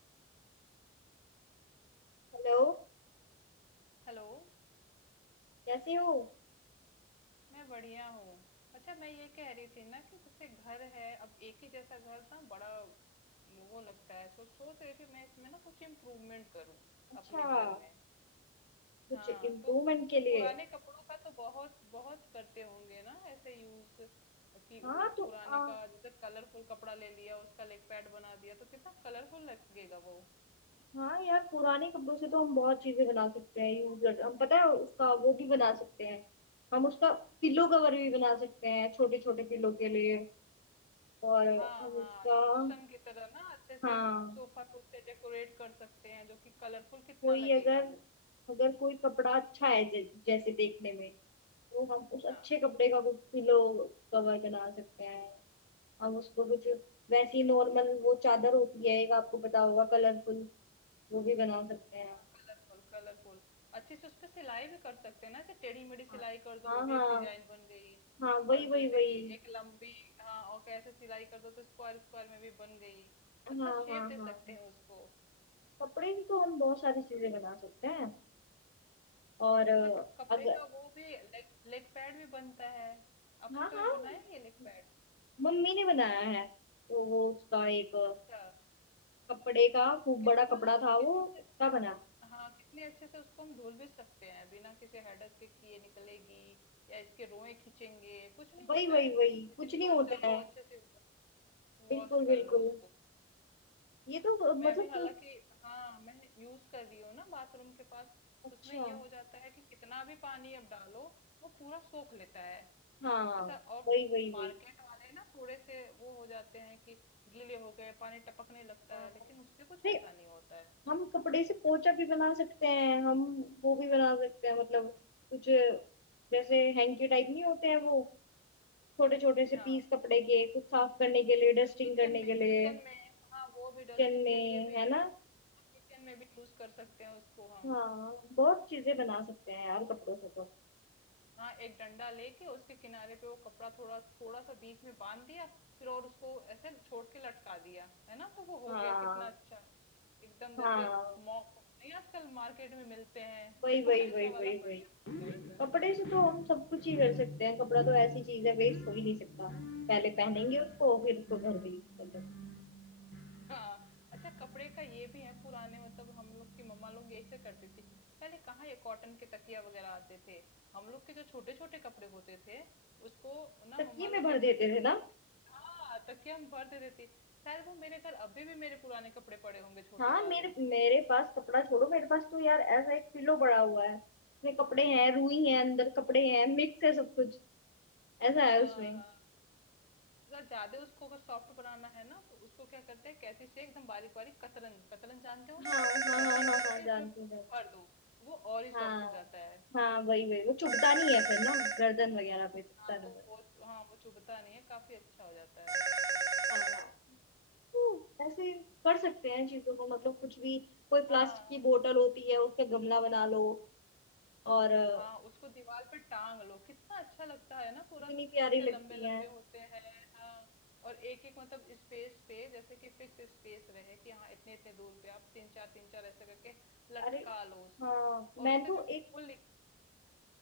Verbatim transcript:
Hello. Hello. कैसे हो? मैं बढ़िया हूँ। अच्छा, मैं ये कह रही थी ना कि जैसे घर है, अब एक ही जैसा घर ना बड़ा वो लगता है। सो सोच रही थी मैं इसमें ना कुछ इम्प्रूवमेंट करूँ अच्छा, अपने घर में। कुछ हाँ, तो इम्प्रूवमेंट के लिए। पुराने कपड़ों का तो बहुत बहुत करते होंगे ना ऐसे यूज, कि हाँ तो पुराने आ, का जैसे कलरफुल कपड़ा ले लिया, उसका लेग पैड बना दिया, तो कितना कलरफुल लगेगा वो। हाँ यार, पुराने कपड़ों से तो हम बहुत चीजें बना सकते हैं। यूज हम पता है उसका वो भी बना सकते हैं। हम उसका पिलो कवर भी बना सकते हैं, छोटे छोटे पिलो के लिए। और हाँ हम हाँ, उसका कुशन की तरह ना अच्छे से हाँ, सोफा को उससे डेकोरेट कर सकते हैं, जो कि कलरफुल कितना कोई लगेगा अगर वो। अगर कोई कपड़ा अच्छा है जै, जैसे देखने में, तो हम उस हाँ अच्छे कपड़े का कुछ पिलो कवर बना सकते हैं। हम उसको कुछ वैसी नॉर्मल वो चादर होती है एक, आपको पता होगा, कलरफुल, वो भी बना सकते हैं। हाँ, कलरफुल कलरफुल अच्छे से उस पर सिलाई भी कर सकते हैं ना, ऐसे टेढ़ी मेढ़ी हाँ सिलाई कर दो, हाँ वो भी एक हाँ डिजाइन बन गई। हाँ, और वही वही जैसे कि वही। एक लंबी, हाँ, और कैसे सिलाई कर दो तो स्क्वायर स्क्वायर में भी बन गई। अच्छा हाँ हाँ शेप दे हाँ, सकते हैं उसको। कपड़े की तो हम बहुत सारी चीजें बना सकते हैं। और अच्छा, क- अ, कपड़े अगर का वो भी लेग लेग पैड भी बनता है। आपने हाँ कभी हाँ, बनाया है ये लेग पैड? मम्मी ने बनाया है। तो वो उसका एक अच्छा। कपड़े का खूब बड़ा कितना कपड़ा था वो, कितने उसका बना। हाँ, कितने अच्छे से उसको हम धुल भी सकते हैं बिना किसी हेडक के कि ये निकलेगी या इसके रोए खींचेंगे, कुछ नहीं वही होता वही है। वही, कुछ सिर्फ नहीं वॉशर होता लो, है। अच्छे से वॉश बिल्कुल कर लो बिल्कुल। उसको। ये तो मैं भी मतलब। हालांकि, हाँ, मैं यूज कर रही हूँ ना बाथरूम के पास। तो उसमें अच्छा। ये हो जाता है कि कितना भी पानी अब डालो, वो पूरा सोख लेता है। हाँ, ऐसा। और वही वही वही। मार्केट वाले ना थोड़े से वो हो जाते हैं कि गीले हो गए, पानी टपकने लगता हाँ, है, लेकिन उससे कुछ नहीं, ऐसा नहीं होता है। हम कपड़े से पोंछा भी बना सकते हैं। हम वो भी बना सकते हैं, मतलब कुछ जैसे हैंकी टाइप नहीं होते हैं वो, छोटे छोटे से हाँ, पीस कपड़े के, कुछ साफ करने के लिए, डस्टिंग किचन करने में के लिए। किचन में हाँ, वो भी किचन डस्टिंग के लिए में भी। है ना। किचन में भी यूज कर सकते हैं उसको हम। हाँ, बहुत चीजें बना सकते हैं यार कपड़ों से तो। हाँ, एक डंडा लेके उसके किनारे पे वो कपड़ा थोड़ा थोड़ा सा बीच में बांध दिया, फिर और उसको ऐसे छोड़ के लटका दिया है ना, तो वो हो गया कितना हाँ अच्छा। एकदम जैसे हाँ, मॉप नहीं आजकल मार्केट में मिलते हैं वही वही वही वैसा वाला वही वही। बढ़िया बन जाएगा। कपड़े से तो हम सब कुछ ही कर सकते हैं। कपड़ा तो ऐसी चीज है, वेस्ट हो ही नहीं सकता। पहले पहनेंगे उसको, फिर उसको घर भी मतलब। हाँ। अच्छा, कपड़े का ये भी है पुराने, मतलब हम लोग की मम्मा लोग ऐसे करती थी। पहले कहाँ ये कॉटन के तकिया वगैरह आते थे। हम लोग के जो छोटे छोटे कपड़े होते थे, उसको ना तकिए मम्मा में लोग भर कैसे देते थे ना। हाँ, तकिया हम भर देते थे। शायद वो मेरे घर अभी भी मेरे पुराने कपड़े पड़े होंगे छोटे हाँ, मेरे वाले। मेरे पास कपड़ा छोड़ो, मेरे पास तो यार ऐसा एक पिलो पड़ा हुआ है, उसमें कपड़े हैं, रुई है, अंदर कपड़े हैं, मिक्स है सब कुछ, ऐसा है हाँ उसमें। हाँ। अगर ज्यादा उसको अगर सॉफ्ट बनाना है ना, तो उसको क्या करते हैं, कैंची से एकदम बारीक बारीक कतरन कतरन जानते हो ना, हाँ हाँ हाँ कतरन हाँ हाँ, करके उसमें जानती हूँ। भर दो, वो और ही सॉफ्ट हाँ हो जाता है। हाँ, वही वही, वो चुभता नहीं है फिर ना, गर्दन वगैरह पे हाँ, चुभता वो नहीं है। वो हाँ, वो चुभता नहीं है, काफी अच्छा हो जाता है। हाँ हाँ, तो ऐसे कर सकते हैं चीजों को, मतलब कुछ भी। कोई प्लास्टिक की हाँ बोतल होती है, उसका गमला बना लो। और अ, हाँ, उसको दीवार पे टांग लो, कितना अच्छा लगता है ना पूरा। कितनी प्यारी ऐसे लंबे लगती है। लंबे होते हैं। हाँ। और एक एक मतलब स्पेस पे, जैसे कि फिक्स स्पेस रहे कि हाँ इतने इतने दूर पे आप तीन चार तीन चार ऐसे करके अरे लटका लो उसको। हाँ, और मैं उससे तो जो एक फूल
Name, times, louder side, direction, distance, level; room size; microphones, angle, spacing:
voice 1, 2.3-2.8 5.7-6.3 17.3-17.8 19.1-20.5 24.8-25.8 30.9-36.2 36.7-40.3 41.2-42.7 43.8-44.4 47.2-47.9 48.5-51.1 51.7-55.4 56.0-56.8 57.1-60.5 61.1-62.2 66.7-67.3 68.2-69.3 73.5-74.3 75.8-78.2 79.4-80.6 83.5-84.1 85.4-86.5 86.9-88.2 89.3-91.3 91.6-92.0 98.7-100.4 101.9-102.8 104.1-105.1 108.7-109.0 113.0-113.5 113.9-114.5 118.9-119.1 119.8-120.0 120.9-124.9 125.3-125.8 126.3-128.1 129.0-132.7 134.0-135.1 137.6-140.5 148.7-149.3 150.6-151.2 153.6-154.8 155.6-159.5 159.9-162.2 174.0-175.0 180.0-184.0 184.4-187.4 188.2-189.0 195.6-197.4 198.7-199.2 199.7-202.6 202.9-203.1 206.5-206.9 207.7-210.6 210.9-213.6 214.5-215.1 218.1-219.3 227.0-227.2 227.8-229.0, left 4 dB, 65° left, 0.9 m, -31 dB
voice 2, 4.1-4.5 7.5-8.4 8.7-12.9 13.4-16.8 17.1-17.9 19.1-19.8 20.3-24.1 24.7-30.3 41.5-44.0 44.4-48.0 52.3-52.5 62.1-63.4 63.7-68.0 68.5-73.1 73.5-75.1 80.2-83.0 83.4-84.8 88.3-88.5 90.5-90.7 91.3-91.4 91.8-91.9 92.2-96.6 96.9-99.1 99.6-100.8 101.8-102.6 104.6-108.1 108.5-111.1 111.4-112.7 113.5-113.9 114.3-117.0 117.3-120.7 129.5-129.8 131.8-132.3 132.6-134.8 135.9-137.8 141.4-149.7 150.2-151.4 151.8-153.6 153.9-154.9 155.2-155.7 163.5-167.7 168.2-170.4 170.7-172.7 173.0-174.7 175.5-177.1 177.4-180.5 188.5-189.2 190.3-195.8 196.1-197.1 197.5-197.9 198.2-199.6 202.8-205.8 211.1-211.6 214.9-218.2 218.4-220.5 220.8-226.6 226.9-227.8 228.4-228.7 229.0-229.4, left 3 dB, 40° left, 1.1 m, -49 dB
falling into nothing, 155.1-168.0, left 1 dB, 85° left, 1.5 m, -48 dB
sound 1, 195.6-196.8 200.7-201.8 205.7-206.8, right 5 dB, 20° right, 0.8 m, -33 dB
21.5 x 7.3 x 4.3 m
head